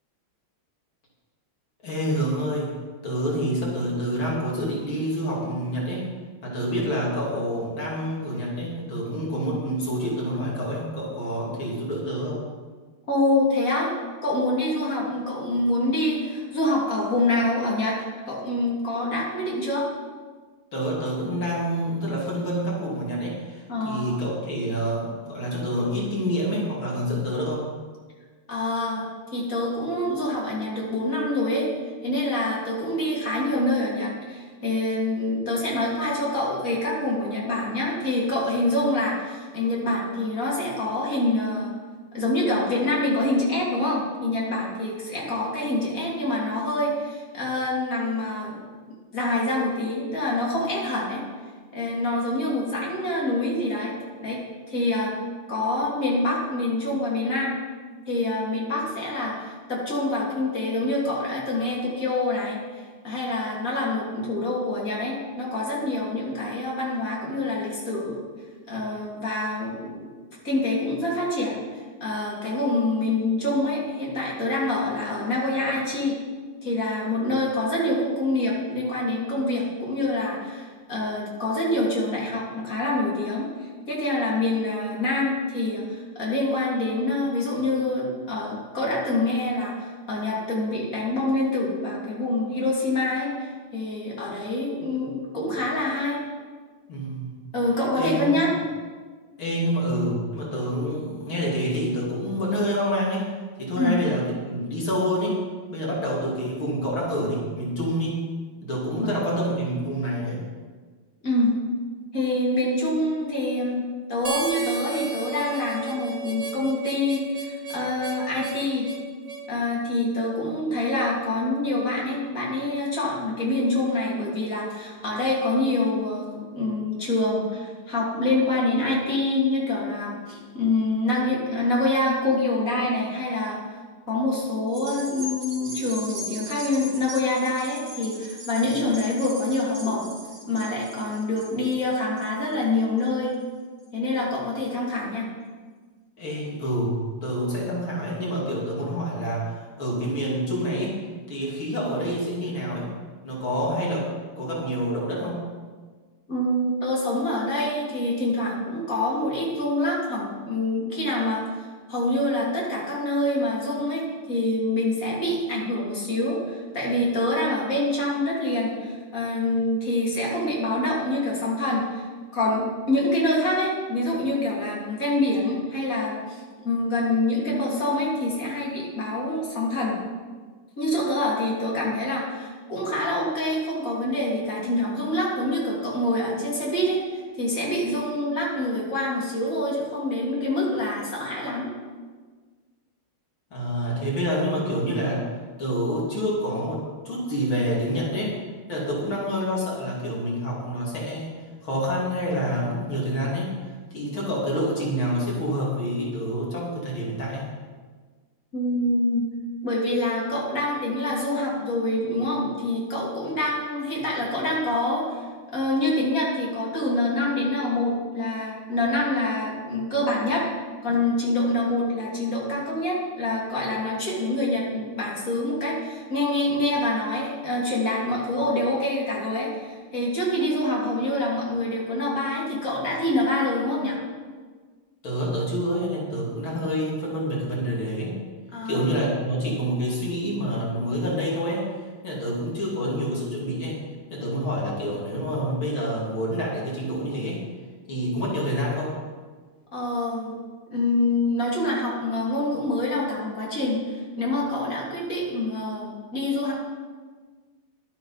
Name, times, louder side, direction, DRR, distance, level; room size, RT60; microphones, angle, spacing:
voice 1, 1.8-2.7 3.0-6.1 6.4-12.4 20.7-27.7 96.9-97.4 98.0-98.4 99.4-108.3 108.6-110.4 146.2-151.0 151.3-152.9 153.2-154.1 154.4-155.5 193.5-195.3 195.6-198.4 198.7-201.3 201.6-207.5 235.0-238.2 238.7-243.8 244.1-247.4 247.9-249.0, equal, 75° left, -5 dB, 3.8 m, -27 dB
voice 2, 13.1-13.9 14.2-19.9 23.7-24.2 28.5-29.1 29.3-31.7 32.0-41.7 42.1-48.6 49.1-51.2 51.7-53.9 54.2-54.4 54.7-55.1 55.5-57.6 58.1-68.2 68.7-70.0 70.4-71.6 72.0-76.2 76.6-93.3 93.7-96.2 97.5-98.5 103.7-104.0 109.0-109.1 111.2-111.6 112.1-118.9 119.5-133.6 134.1-140.1 140.5-143.3 143.9-145.3 156.3-172.1 172.3-180.0 180.8-191.7 208.5-209.3 209.6-215.2 215.5-220.4 220.8-234.0 238.5-238.9 249.7-250.3 250.7-256.5, left 2 dB, 40° left, -4 dB, 3.4 m, -26 dB
Harmonica, 114.2-119.5, right 5 dB, 55° right, 2.1 m, -34 dB
sound 1, 134.7-143.3 143.8-143.9, equal, 75° right, 2.9 m, -40 dB
12.0 x 9.4 x 5.8 m, 1.5 s
omnidirectional pair, 2.3 m